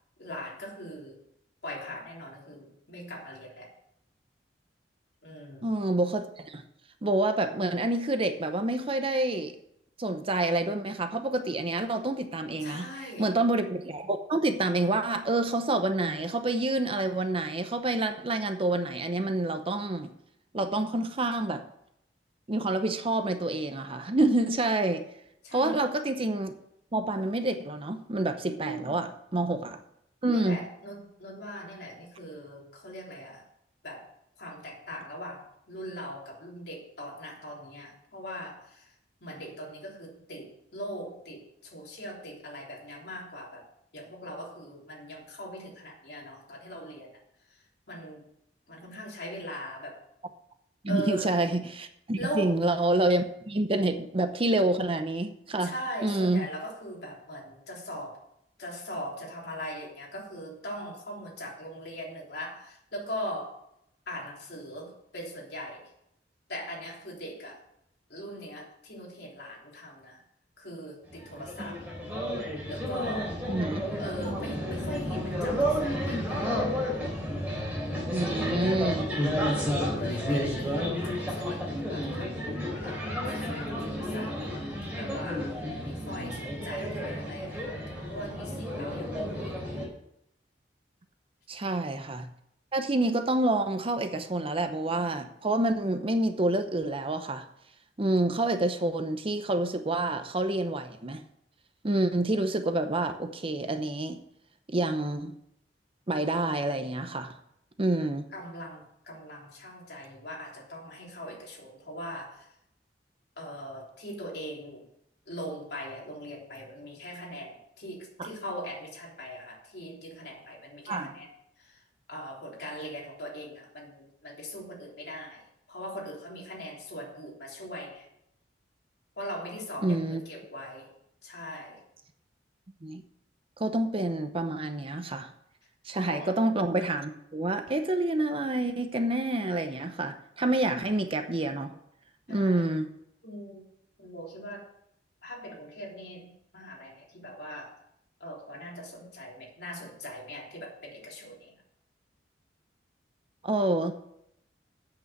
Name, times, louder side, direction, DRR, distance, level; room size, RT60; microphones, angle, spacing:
voice 1, 0.2-1.2 1.6-3.7 5.2-5.7 12.6-13.3 25.4-25.8 28.4-29.0 30.3-33.5 33.8-34.1 34.4-39.0 39.2-43.7 43.9-47.2 47.5-48.2 48.7-50.0 50.9-51.4 52.2-52.6 55.6-58.2 58.6-63.6 64.1-65.9 66.5-67.6 68.1-70.2 70.6-71.9 72.7-73.4 74.0-76.5 78.4-79.0 79.6-82.5 82.8-83.2 83.4-89.8 91.6-91.9 108.3-112.5 113.4-114.8 115.3-121.3 121.6-121.8 122.1-128.1 129.2-130.9 131.2-131.8 136.0-136.3 142.3-142.6 143.2-143.6 144.0-144.7 145.2-147.8 148.2-151.6, equal, 65° left, -2 dB, 3.5 m, -40 dB
voice 2, 5.6-6.6 7.0-9.5 10.0-12.9 13.2-20.1 20.5-21.6 22.5-25.0 25.5-26.5 26.9-29.8 30.2-30.6 50.8-55.7 56.0-56.5 71.6-71.7 73.5-73.8 78.1-79.1 91.5-92.3 92.7-97.4 98.0-101.2 101.8-104.2 104.7-105.3 106.1-107.4 107.8-108.3 120.9-121.1 129.8-130.2 132.8-133.0 133.6-135.3 135.8-141.7 142.3-142.9 153.4-153.9, right 2 dB, 30° right, 8 dB, 0.8 m, -28 dB
sound 1, 71.1-89.9, equal, 10° right, 3.8 m, -31 dB
8.1 x 6.9 x 8.2 m, 0.76 s
head